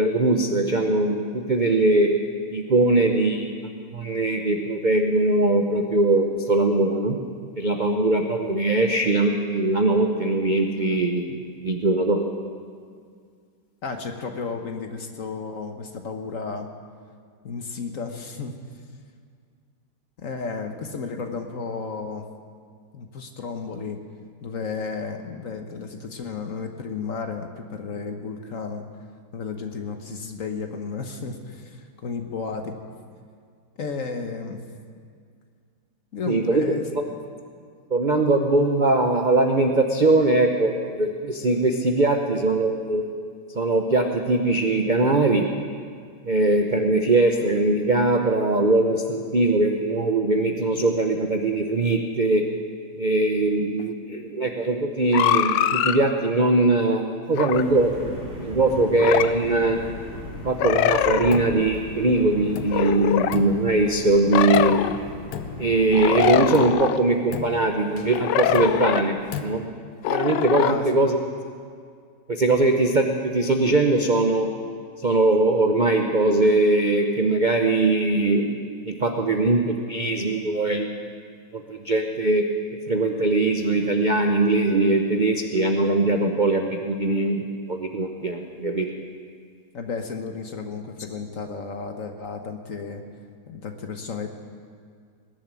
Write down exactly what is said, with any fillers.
L'Humus hanno tutte delle icone di donne che proteggono proprio questo lavoro, no? Per la paura proprio che esci la, la notte e non rientri il giorno dopo. Ah, c'è proprio quindi questo, questa paura insita. eh, questo mi ricorda un po', un po' Stromboli, dove beh, la situazione non è per il mare, ma più per il vulcano, dove la gente di notte si sveglia con, con i boati. E... Sì, che... Tornando a bomba all'alimentazione, ecco, questi, questi piatti sono, sono piatti tipici canari, eh, carne fiesta, carne di capra, uovo stampino che, che mettono sopra le patatine fritte, eh, ecco, sono tutti, tutti piatti non... Cosa il gofro? Il gofro che è un, fatto con una farina di trigo, di, di, di mais o di... e non sono un po' come companati al posto del pane, no? Veramente poi queste cose, queste cose che ti, sta, che ti sto dicendo sono, sono ormai cose che magari il fatto che molto turismo e molta gente che frequenta le isole, italiani, inglesi e tedeschi hanno cambiato un po' le abitudini un po' di tutti, capito? Eh beh, essendo un'isola comunque frequentata da, da tante, tante persone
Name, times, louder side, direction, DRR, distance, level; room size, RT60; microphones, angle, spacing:
voice 1, 0.0-2.1 2.5-7.1 7.6-12.3 36.3-36.6 36.9-37.0 37.9-43.1 43.5-45.5 46.2-52.5 53.0-59.8 60.4-64.8 65.6-69.6 70.1-71.2 72.3-74.5 75.0-78.6 78.9-80.9 81.5-82.5 82.9-88.9, right 2 dB, 55° right, 3 dB, 0.5 m, -21 dB
voice 2, 13.8-16.7 17.4-18.5 20.2-22.3 22.9-24.0 24.4-28.8 29.3-32.8 33.8-34.6 36.1-37.2 70.6-71.0 89.7-93.0 93.5-94.3, left 4 dB, 50° left, 5 dB, 1.2 m, -33 dB
sound 1, 55.1-56.0 57.4-57.6 59.0-59.3 60.6-61.4 62.7-63.4 64.3-65.0 65.9-67.0 68.1-69.0 70.0-70.7, left 11 dB, 75° left, 1.1 m, -22 dB
sound 2, 57.5-66.5, left 1 dB, 30° left, 4.8 m, -37 dB
sound 3, 61.3-61.8 62.1-62.2 62.5-64.0 64.5-65.1 65.3-66.1 66.5-69.4, left 9 dB, 90° left, 1.6 m, -37 dB
20.0 x 7.3 x 9.7 m, 2.1 s
omnidirectional pair, 2.1 m